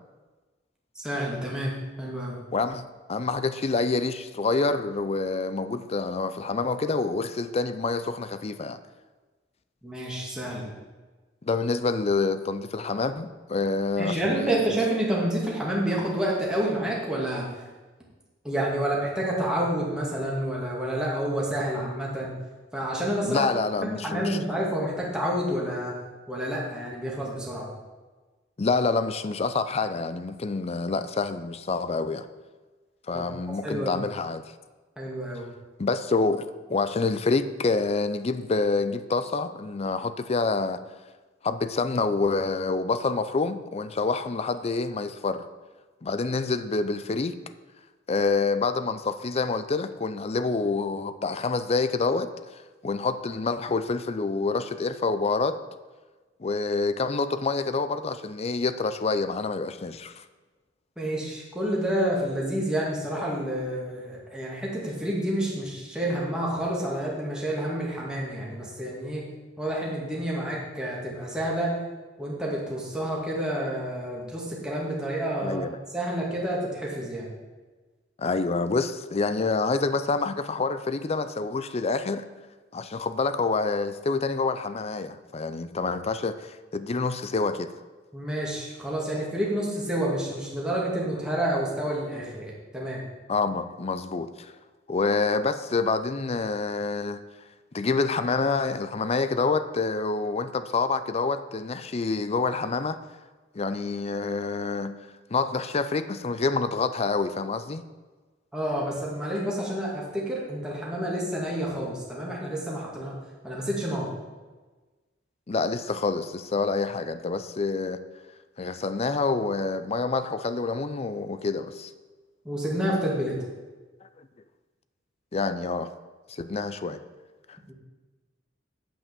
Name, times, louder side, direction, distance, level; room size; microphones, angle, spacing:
voice 1, 1.0-2.4 9.8-10.7 14.0-17.5 18.4-22.3 22.7-23.5 23.8-25.9 26.3-27.7 33.1-33.2 33.6-34.0 35.0-35.5 61.0-69.2 69.6-71.7 72.2-75.6 75.9-77.3 88.1-93.0 108.5-113.1 113.4-114.1 122.4-123.4 127.7-127.8, right 1 dB, 5° right, 2.2 m, -29 dB
voice 2, 2.5-8.8 11.4-14.8 23.2-24.4 28.6-32.3 33.1-34.4 35.8-40.8 41.4-45.4 46.0-47.4 48.1-52.3 52.8-55.6 56.4-60.2 75.4-75.8 78.2-82.3 82.7-87.7 93.3-94.5 94.9-97.2 97.7-103.0 103.5-105.0 105.3-107.8 115.5-118.0 118.6-121.9 125.3-125.9 126.3-127.0 127.5-127.6, left 4 dB, 35° left, 0.5 m, -27 dB
8.6 x 5.6 x 6.9 m
head